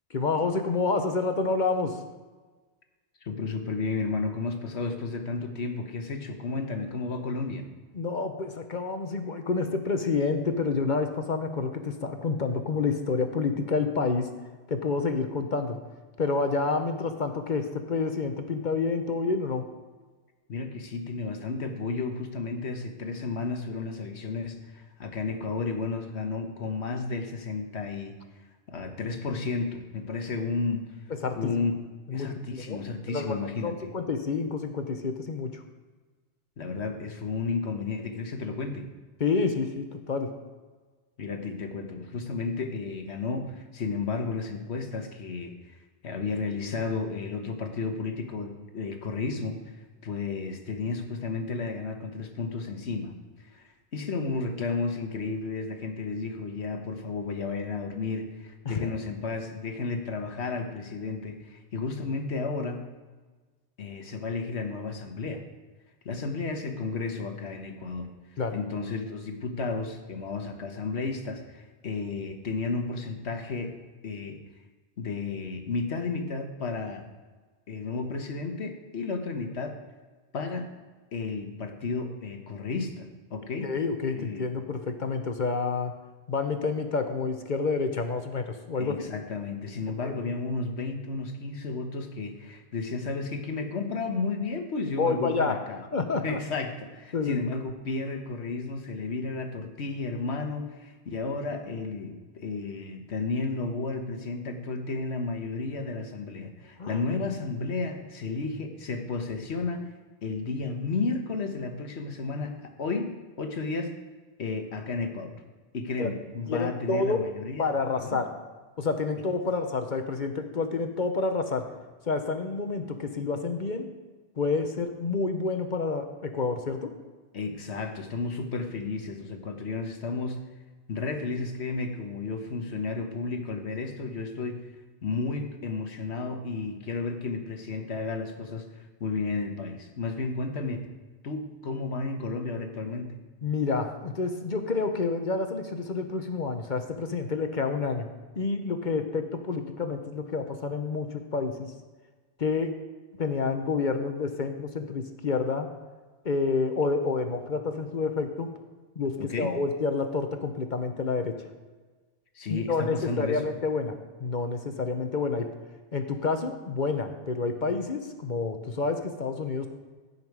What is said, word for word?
¿Qué más, José? ¿Cómo vas? Hace rato no hablábamos. Súper, súper bien, mi hermano. ¿Cómo has pasado después de tanto tiempo? ¿Qué has hecho? Coméntame, ¿cómo va Colombia? No, pues acá vamos igual con este presidente, pero yo una vez pasada me acuerdo que te estaba contando como la historia política del país, te puedo seguir contando. Pero allá, mientras tanto, que este presidente pinta bien, todo bien o no. Mira que sí, tiene bastante apoyo. Justamente hace tres semanas fueron las elecciones acá en Ecuador y bueno, ganó con más del sesenta y tres por ciento. Me parece un, Es hartísimo, un, es es muchísimo, altísimo, es ¿no? En las altísimo, bandas son imagínate. cincuenta y cinco, cincuenta y siete, sin mucho. La verdad, es un inconveniente. ¿Quieres que te lo cuente? Sí, sí, sí, total. Mira, te, te cuento, justamente eh, ganó, sin embargo, las encuestas que había realizado el otro partido político, el correísmo, pues tenía supuestamente la de ganar con tres puntos encima. Hicieron unos reclamos increíbles, la gente les dijo, ya, por favor, ya vayan a dormir, déjenos en paz, déjenle trabajar al presidente. Y justamente ahora eh, se va a elegir la nueva asamblea. La asamblea es el Congreso acá en Ecuador. Claro. Entonces los diputados, llamados acá asambleístas, eh, tenían un porcentaje eh, de mitad y mitad para el nuevo presidente y la otra mitad para el partido eh, correísta, ¿ok? Ok, ok, te entiendo Eh, perfectamente. O sea, van mitad y mitad, como izquierda y derecha, más o menos, o algo así. Exactamente, sin Ok. embargo, habían unos veinte, unos quince votos que decían, ¿sabes qué? ¿Quién me compra muy bien? Pues yo me Voy para voy para acá. allá. Exacto. Sí, Sin sí. embargo, pierde el correísmo, se le vira la tortilla, hermano, y ahora el, eh, Daniel Noboa, el presidente actual, tiene la mayoría de la asamblea. La nueva asamblea se elige, se posesiona el día miércoles de la próxima semana, hoy, ocho días, eh, acá en Ecuador. Y O sea, créeme, va a tienen tener la todo mayoría. para arrasar. O sea, tienen todo para arrasar. O sea, el presidente actual tiene todo para arrasar. O sea, están en un momento que si lo hacen bien, puede ser muy bueno para Ecuador, ¿cierto? Exacto, estamos súper felices, los ecuatorianos estamos re felices, créeme, como yo funcionario público al ver esto, yo estoy muy emocionado y quiero ver que mi presidente haga las cosas muy bien en el país. Más bien, cuéntame, ¿tú cómo van en Colombia ahora actualmente? Mira, entonces yo creo que ya las elecciones son el próximo año, o sea, a este presidente le queda un año. Y lo que detecto políticamente es lo que va a pasar en muchos países que tenían gobiernos de centro, centro izquierda eh, o, de- o demócratas en su defecto, y es que ¿Ok? se va a voltear la torta completamente a la derecha. Sí, No está pasando eso. necesariamente buena, no necesariamente buena. Hay- En tu caso, buena, pero hay países, como tú sabes que Estados Unidos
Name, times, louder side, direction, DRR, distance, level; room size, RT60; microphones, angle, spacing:
voice 1, 0.1-2.0 7.9-14.3 14.7-15.8 16.2-19.6 31.1-31.5 32.1-32.8 33.1-35.6 39.2-40.3 58.6-58.9 68.4-68.6 83.6-85.9 86.3-88.9 90.0-90.1 95.0-95.5 95.9-96.4 97.1-97.4 106.8-107.0 116.0-116.1 116.5-117.2 117.6-118.3 118.8-121.6 122.1-123.9 124.4-126.9 143.4-148.1 148.4-151.7 152.4-152.7 153.2-155.7 156.2-158.5 159.0-161.3 162.5-165.5 165.9-169.7, left 4 dB, 45° left, 6 dB, 0.9 m, -29 dB
voice 2, 3.2-7.6 20.5-28.2 28.7-30.8 31.4-31.8 32.1-33.9 36.6-38.9 41.2-45.8 46.0-49.8 50.0-53.1 53.4-62.8 63.8-65.4 66.0-68.1 68.5-73.8 74.0-74.4 75.0-77.0 77.7-79.8 80.3-80.7 81.1-83.7 84.1-84.5 88.8-95.8 96.2-109.8 110.2-114.0 114.4-115.4 115.7-118.2 127.3-130.4 130.9-134.6 135.0-140.8 141.2-143.2 159.2-159.5 162.3-163.4, left 4 dB, 75° left, 5 dB, 1.4 m, -32 dB
16.0 x 5.6 x 4.7 m, 1.3 s
omnidirectional pair, 1.1 m